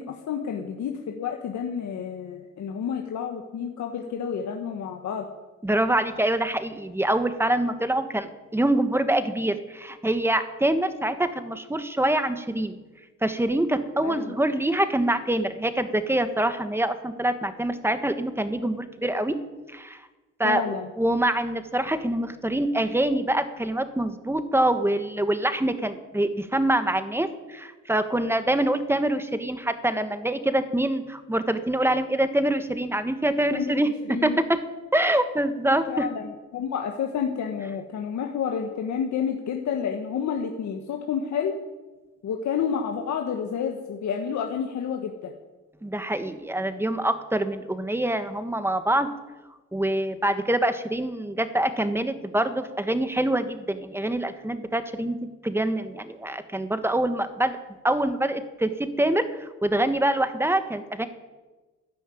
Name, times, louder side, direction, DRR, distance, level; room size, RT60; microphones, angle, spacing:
voice 1, 0.0-5.3 14.0-14.3 20.4-20.9 33.5-34.4 35.9-41.5 42.2-45.3, left 7 dB, 65° left, 3 dB, 1.5 m, -30 dB
voice 2, 5.6-12.8 13.2-19.4 19.7-20.0 20.4-20.6 21.0-34.3 34.9-36.0 45.8-49.1 49.7-57.6 57.8-61.1, right 1 dB, 10° right, 9 dB, 1.5 m, -25 dB
13.0 x 11.0 x 9.3 m, 1.2 s
cardioid pair, 90°, 30 cm